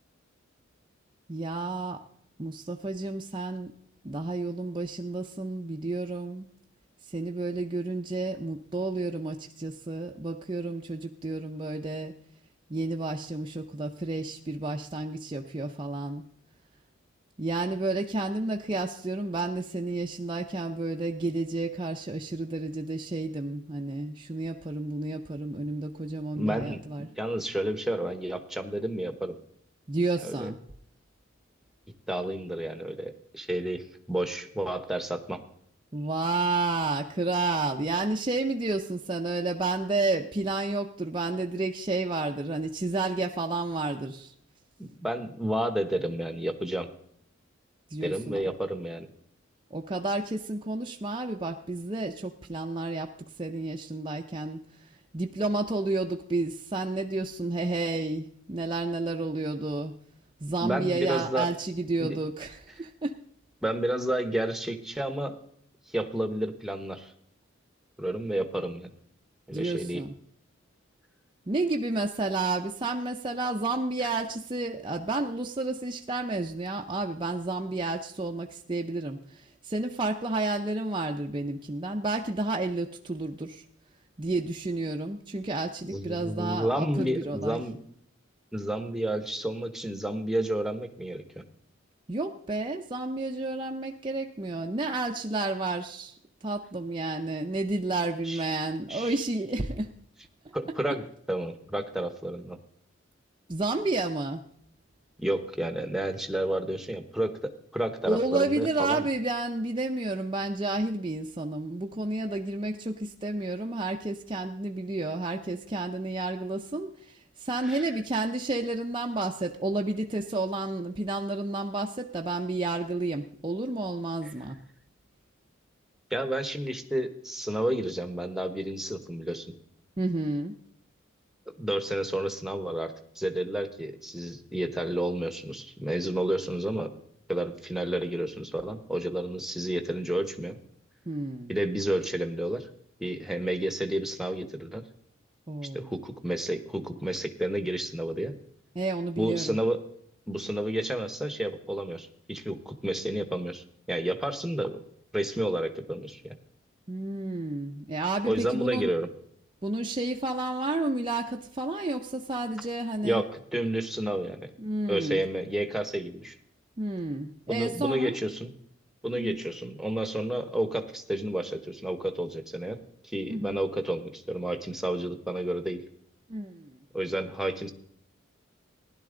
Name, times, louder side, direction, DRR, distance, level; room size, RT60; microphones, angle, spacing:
voice 1, 1.3-2.0 2.4-3.7 4.0-6.5 7.0-12.1 12.7-16.2 17.4-27.1 29.9-30.6 35.9-44.3 47.9-48.4 49.7-59.9 60.4-63.2 69.5-70.1 71.5-83.6 84.2-87.6 92.1-99.9 100.4-100.6 103.5-104.4 108.0-124.6 130.0-130.6 141.1-141.5 145.5-145.9 148.7-149.6 156.9-158.9 159.6-163.2 164.6-165.2 166.8-168.2 169.1-169.5 173.3-173.6 176.3-176.8, right 2 dB, 25° right, 2 dB, 0.6 m, -31 dB
voice 2, 26.4-29.3 30.2-30.5 32.1-35.4 44.8-46.9 48.0-49.1 60.6-61.5 62.0-62.1 63.6-65.4 65.9-67.1 68.0-68.9 69.5-70.0 85.8-87.8 88.5-91.4 98.3-98.4 98.9-99.1 100.5-101.0 101.3-102.6 105.2-109.1 117.7-117.8 126.1-129.6 131.5-136.9 137.3-140.6 141.5-142.7 143.0-144.8 145.6-148.3 149.2-149.8 150.3-154.8 155.1-156.4 158.2-159.1 163.0-164.5 164.9-166.3 167.5-168.5 169.0-172.8 173.0-175.8 176.9-177.7, right 1 dB, ahead, 7 dB, 1.0 m, -31 dB
16.0 x 11.5 x 3.8 m, 0.67 s
head